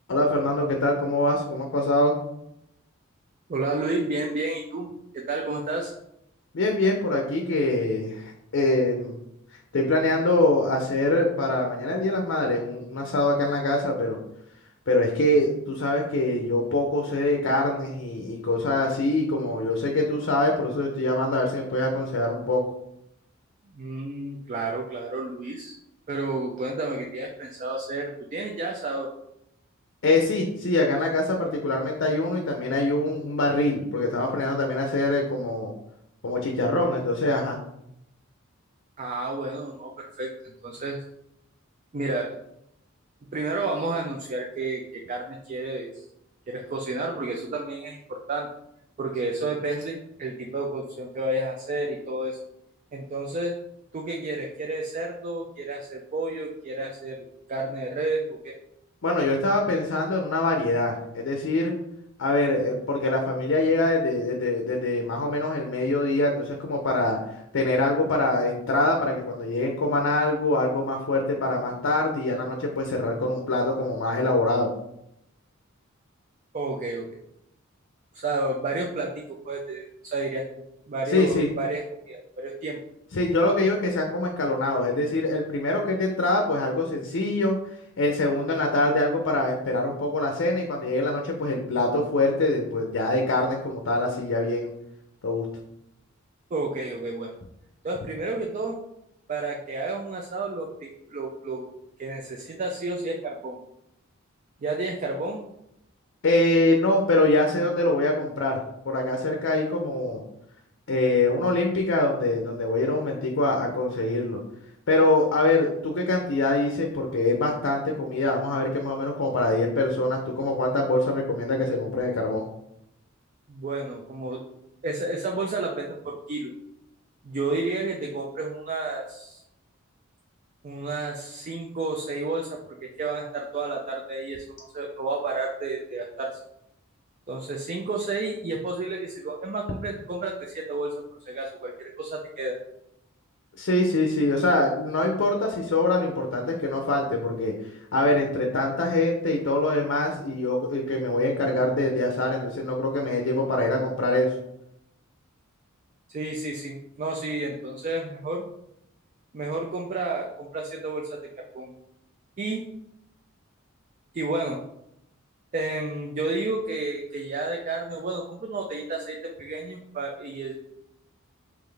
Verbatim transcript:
Hola Fernando, ¿qué tal? ¿Cómo vas? ¿Cómo has pasado? Hola Luis, bien, bien. ¿Y tú? ¿Qué tal? ¿Cómo estás? Bien, bien, por aquí que eh, estoy planeando hacer para mañana el Día de las Madres un, un asado acá en la casa, pero, pero es que tú sabes que yo poco sé de carnes y, y cosas así, y como yo sé que tú sabes, por eso te estoy llamando a ver si me puedes aconsejar un poco. Mm, claro, claro, Luis. Pero cuéntame, ¿qué tienes pensado hacer? ¿Tú tienes ya asado? Eh, sí, sí, acá en la casa particularmente hay uno y también hay un, un barril, porque estamos planeando también hacer eh, como, como chicharrón, entonces, ajá. Ah, bueno, no, perfecto. Entonces, mira, primero vamos a anunciar qué, qué carne quieres, quieres cocinar, porque eso también es importante, porque eso depende del tipo de cocción que vayas a hacer y todo eso. Entonces, ¿tú qué quieres? ¿Quieres cerdo? ¿Quieres hacer pollo? ¿Quieres hacer carne de res? ¿O qué? Bueno, yo estaba pensando en una variedad, es decir, a ver, eh, porque la familia llega desde, desde- desde más o menos el mediodía, entonces como para tener algo para entrada, para que cuando lleguen coman algo, algo más fuerte para más tarde y ya en la noche pues cerrar con un plato como más elaborado. Ok, ok. O sea, varios platicos, pues, de- o sea, dirías tú, Sí, varios, sí, varias comidas, varios tiempos. sí, yo lo que digo es que sean como escalonados, es decir, el primero que es de entrada pues algo sencillo, el segundo en la tarde algo para esperar un poco la cena y cuando llegue la noche pues el plato fuerte, de- pues ya de carnes como tal, así ya bien robusto. Ok, ok, bueno. Entonces, primero que todo, para que hagas un asado, lo, pri- lo, lo que necesitas sí o sí es carbón. ¿Ya tienes carbón? Eh, no, pero ya sé dónde lo voy a comprar. Por acá cerca hay como eh, una olímpica donde, donde voy a ir un momentico a, a conseguirlo. Pero a ver, ¿tú qué cantidad dices? Porque es bastante comida. Vamos a ver que más o menos como para diez personas. ¿Tú como cuántas bolsas recomiendas que se compren de carbón? Bueno, como esa, esas bolsas las venden por kilo. Yo diría que te compres unas, unas cinco o seis bolsas, porque es que van a estar toda la tarde ahí, eso no se no va a parar de, de gastarse. Entonces, cinco o seis, y es posible que si lo. Es más, cómprate, cómprate siete bolsas por si acaso, cualquier cosa te queda. Sí, sí, sí, o sea, no importa si sobra, lo importante es que no falte, porque, a ver, entre tanta gente y todo lo demás, y yo el que me voy a encargar de, de asar, entonces no creo que me dé tiempo para ir a comprar eso. Sí, sí, sí. No, sí, entonces mejor, mejor compra, compra siete bolsas de carbón. Y, y bueno, em, yo digo que, que ya de carne, bueno, compra una botellita de aceite pequeño pa- y,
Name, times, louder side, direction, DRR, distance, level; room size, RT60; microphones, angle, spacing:
voice 1, 0.1-2.2 6.5-9.2 9.7-14.2 14.9-22.6 30.0-35.7 36.2-37.6 59.0-61.7 62.2-74.7 81.1-81.5 83.1-87.6 88.0-94.7 95.2-95.5 106.2-108.6 108.9-110.2 110.9-114.4 114.9-122.5 143.6-147.5 147.9-154.4, left 2 dB, 60° left, 2 dB, 0.5 m, -24 dB
voice 2, 3.5-4.9 5.1-5.9 23.7-25.7 26.1-29.1 39.0-41.0 41.9-42.4 43.3-46.0 46.5-48.5 49.0-52.4 52.9-53.5 53.9-57.2 57.5-58.5 76.5-77.1 78.1-80.4 80.9-82.8 96.5-97.3 97.8-98.8 99.3-101.7 102.0-103.6 104.6-105.5 123.5-124.4 124.8-126.5 127.2-129.4 130.6-136.4 137.3-140.9 141.2-142.6 156.1-158.4 159.3-161.7 162.4-162.6 164.1-164.6 165.5-170.6, right 2 dB, 35° right, 1 dB, 0.4 m, -31 dB
3.8 x 3.0 x 3.3 m, 0.80 s
head